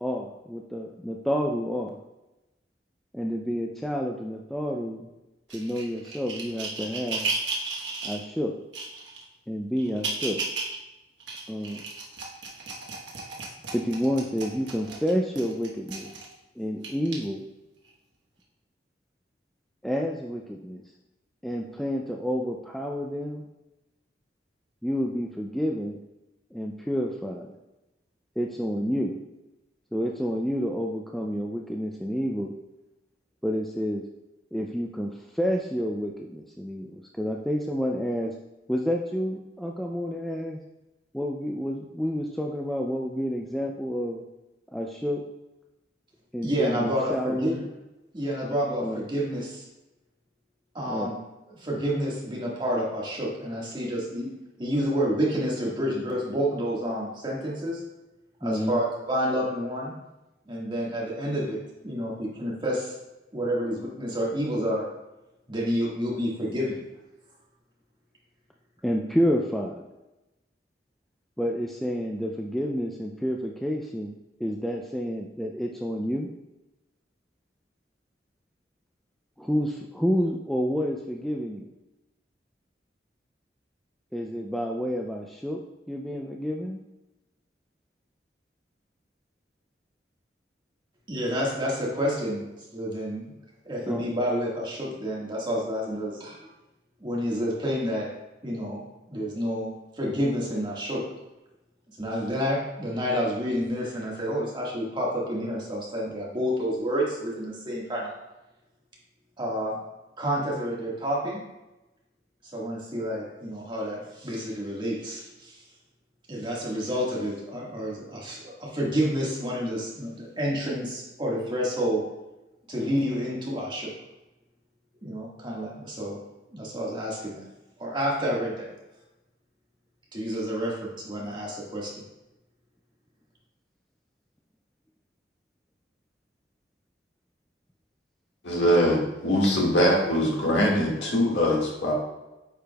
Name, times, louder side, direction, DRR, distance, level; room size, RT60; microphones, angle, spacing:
voice 1, 0.0-2.0 3.1-5.1 5.5-7.3 8.0-8.5 9.5-10.4 11.5-11.8 13.7-16.1 16.6-17.4 19.8-20.8 21.4-23.4 24.8-26.0 26.5-27.5 28.4-29.2 29.9-32.5 33.4-34.0 34.5-38.3 38.7-40.6 41.1-44.2 44.7-45.2 46.3-47.6 48.8-49.0 50.8-51.1 58.4-58.8 68.8-69.8 71.4-74.1 74.4-76.3 79.4-81.7 84.1-85.6 85.9-86.8 93.9-94.1, equal, ahead, 0 dB, 0.3 m, -29 dB
Pill Bottle & Pills, 5.5-8.2 8.7-9.2 9.8-10.8 11.2-16.3 16.8-17.1 17.9-18.0, right 3 dB, 75° right, 1.2 m, -34 dB
voice 2, 46.4-47.6 48.1-49.7 50.7-51.2 51.5-54.3 54.6-57.8 58.4-59.9 60.5-61.6 61.8-62.9 63.3-64.9 65.5-66.8 91.1-92.4 92.7-93.4 93.6-96.4 97.0-98.1 98.4-99.7 100.0-101.0 101.9-108.1 109.4-109.8 110.2-111.4 112.5-115.6 116.3-122.0 122.7-123.9 125.0-126.2 126.5-127.4 127.8-128.7 130.1-132.0, equal, 25° right, -4 dB, 1.6 m, -29 dB
voice 3, 138.4-141.9, equal, 70° left, -2 dB, 1.8 m, -22 dB
8.6 x 5.1 x 2.3 m, 0.99 s
head